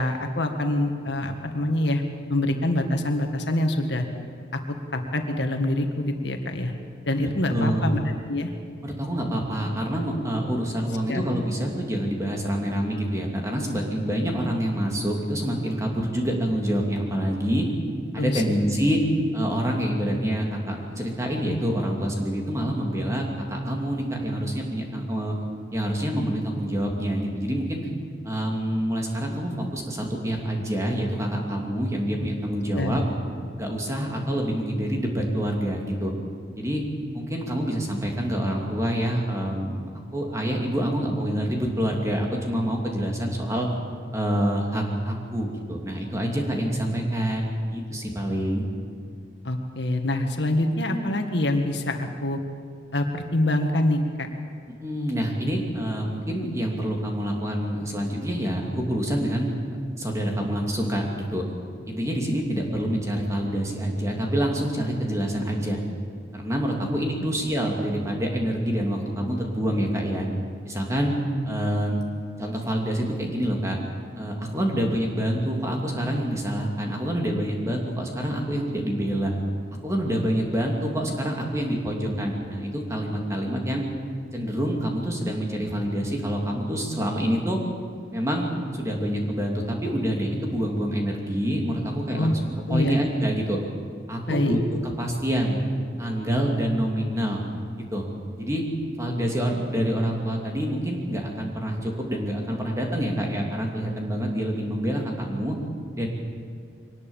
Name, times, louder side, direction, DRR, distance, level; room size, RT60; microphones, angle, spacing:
voice 1, 0.0-2.0 2.3-4.1 4.9-6.7 7.1-8.0 8.3-8.5 11.1-11.2 18.2-18.4 32.7-33.0 49.4-52.4 52.9-54.3 92.2-92.3 92.7-93.0 94.3-94.6, left 1 dB, 70° left, 4 dB, 1.8 m, -25 dB
voice 2, 7.5-7.9 8.8-17.6 18.1-19.0 19.3-25.4 25.7-27.8 28.2-33.0 33.6-36.1 36.6-36.8 37.1-39.8 40.1-43.7 44.1-48.6 54.8-59.5 60.0-61.4 61.9-65.8 66.3-70.3 70.6-71.1 71.5-72.0 72.4-73.8 74.2-79.3 79.8-83.8 84.3-87.6 88.1-92.4 92.7-93.6 94.1-94.6 95.0-95.6 96.0-97.5 97.9-98.1 98.4-98.6 99.0-105.6 106.0-106.1, equal, 15° right, 0 dB, 2.7 m, -26 dB
23.0 x 19.0 x 7.3 m, 2.1 s
head